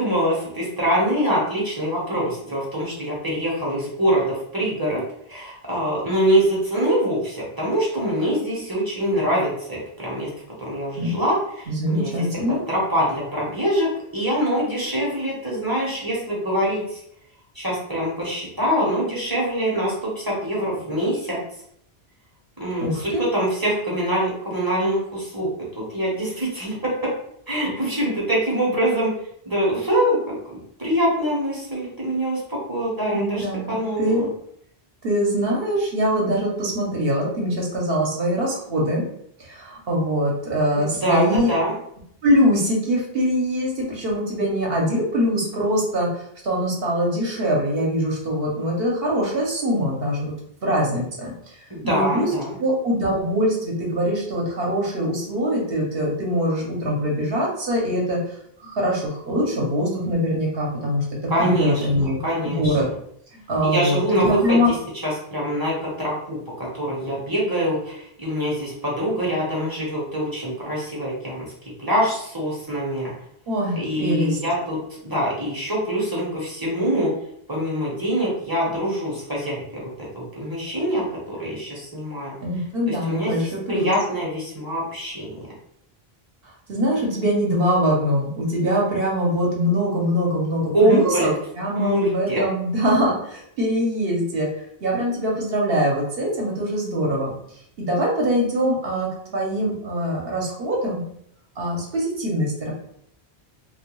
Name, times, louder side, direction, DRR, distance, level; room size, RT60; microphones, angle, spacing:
voice 1, 0.0-5.0 5.3-10.3 10.6-12.2 12.7-13.9 14.1-17.0 17.5-21.4 22.6-25.5 25.9-27.1 27.5-29.1 29.5-30.2 30.4-34.3 40.7-41.8 51.7-52.6 61.3-61.9 62.2-62.8 63.6-64.7 65.0-71.4 71.8-73.1 73.8-77.1 77.5-82.4 82.9-85.4 90.7-91.3 91.7-92.4, equal, 25° right, -6 dB, 0.7 m, -24 dB
voice 2, 11.7-12.6 22.8-23.2 33.1-34.2 35.0-39.0 39.4-41.5 42.2-50.3 50.6-51.5 51.8-52.3 52.6-58.2 58.6-62.2 62.4-62.9 63.3-64.7 73.5-74.4 82.4-83.9 86.7-91.3 91.6-94.5 94.8-97.3 97.8-101.1 101.6-102.7, equal, 65° right, -2 dB, 0.9 m, -23 dB
2.3 x 2.2 x 2.9 m, 0.70 s
omnidirectional pair, 1.1 m